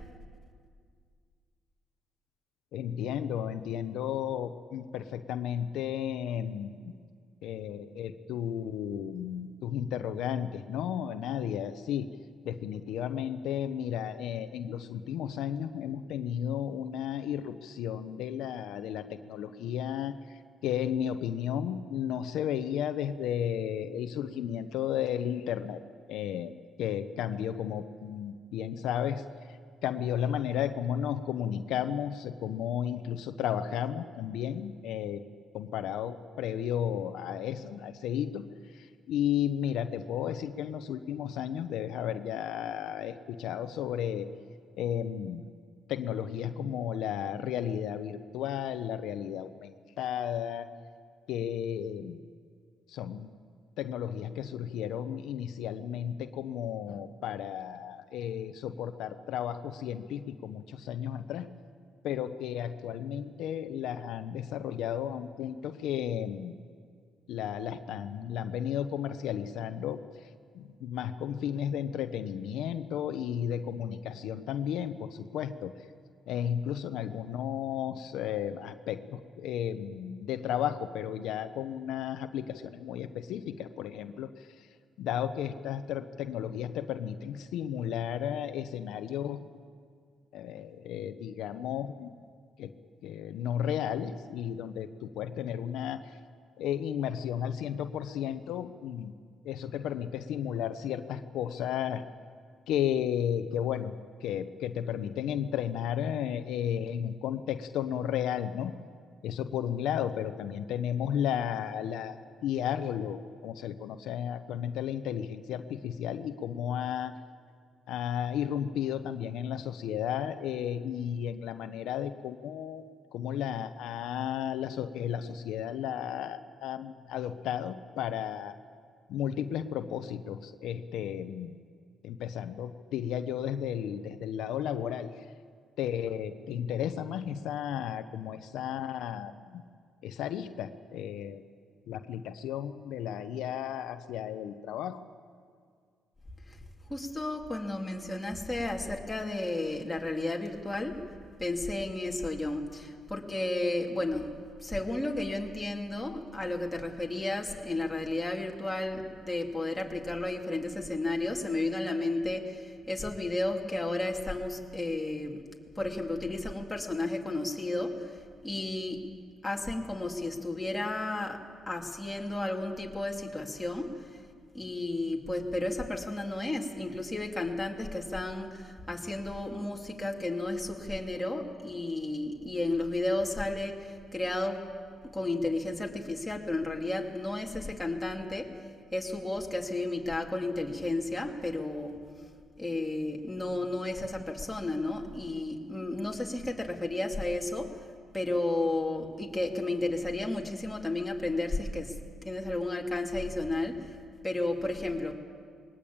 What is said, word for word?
Entiendo, entiendo mm, perfectamente mm, eh, eh, tu- tus interrogantes, ¿no, Nadia? Sí, definitivamente, mira, eh, en los últimos años hemos tenido una irrupción de la, de la tecnología que, en mi opinión, no se veía desde el surgimiento del Internet, eh, que cambió, como mm, bien sabes, cambió la manera de cómo nos comunicamos, de cómo incluso trabajamos también, eh, comparado previo a eso, a ese hito. Y mira, te puedo decir que en los últimos años debes haber ya escuchado sobre em, tecnologías como la realidad virtual, la realidad aumentada, que son tecnologías que surgieron inicialmente como para eh, soportar trabajo científico muchos años atrás, pero que actualmente las han desarrollado a un punto que mm, la, la están, la han venido comercializando más con fines de entretenimiento y de comunicación también, por supuesto, e incluso en algunos eh, aspectos eh, de trabajo, pero ya con unas aplicaciones muy específicas. Por ejemplo, dado que estas ter- tecnologías te permiten simular eh, escenarios, eh, eh, digamos, que, que no reales y donde tú puedes tener una eh, inmersión al cien por ciento, mm, eso te permite simular ciertas cosas que, que bueno, que, que te permiten entrenar eh, eh, en un contexto no real, ¿no? Eso por un lado, pero también tenemos la, la I A, o lo, como se le conoce actualmente, la inteligencia artificial, y cómo ha, ha irrumpido también en la sociedad eh, y en la manera de cómo, cómo la, ha- la, so- eh, la sociedad la ha adoptado para múltiples propósitos, este, empezando, diría yo, desde el, desde el lado laboral. ¿Te, te interesa más esa, como esa, esa arista, eh, la aplicación de la I A hacia el trabajo? Justo cuando mencionaste acerca de la realidad virtual, pensé en eso, John, porque, bueno, según lo que yo entiendo, a lo que te referías en la realidad virtual de poder aplicarlo a diferentes escenarios, se me vino a la mente esos videos que ahora están, eh, por ejemplo, utilizan un personaje conocido y hacen como si estuviera haciendo algún tipo de situación y pues pero esa persona no es, inclusive cantantes que están haciendo música que no es su género y, y en los videos sale creado con inteligencia artificial, pero en realidad no es ese cantante, es su voz que ha sido imitada con la inteligencia, pero eh, no, no es esa persona, ¿no? Y mm, no sé si es que te referías a eso, pero y que, que me interesaría muchísimo también aprender si es que tienes algún alcance adicional, pero por ejemplo,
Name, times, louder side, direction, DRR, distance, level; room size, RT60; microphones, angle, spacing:
voice 1, 2.7-7.0 7.4-12.1 12.4-25.8 26.1-26.5 26.8-35.2 35.5-44.3 44.8-45.4 45.9-50.7 51.3-52.2 52.9-53.3 53.8-61.5 62.0-66.5 67.3-70.3 70.5-75.7 76.3-84.7 85.0-89.5 90.3-92.2 92.6-92.7 93.0-96.1 96.6-99.1 99.4-102.0 102.7-103.9 104.2-108.7 109.2-117.1 117.9-122.8 123.1-128.5 129.1-131.5 132.0-135.3 135.8-139.6 140.0-141.4 141.9-145.0, left 9 dB, 85° left, 9 dB, 0.8 m, -33 dB
voice 2, 146.9-151.0 151.4-154.3 154.6-165.4 165.7-169.0 169.4-171.4 171.7-173.9 174.5-184.6 185.1-188.5 188.9-192.0 192.6-197.7 198.1-201.9 202.2-204.0 204.2-205.1, left 2 dB, 10° left, 0 dB, 2.9 m, -33 dB
21.5 x 19.0 x 8.7 m, 2.1 s
cardioid pair, 90°, 0 cm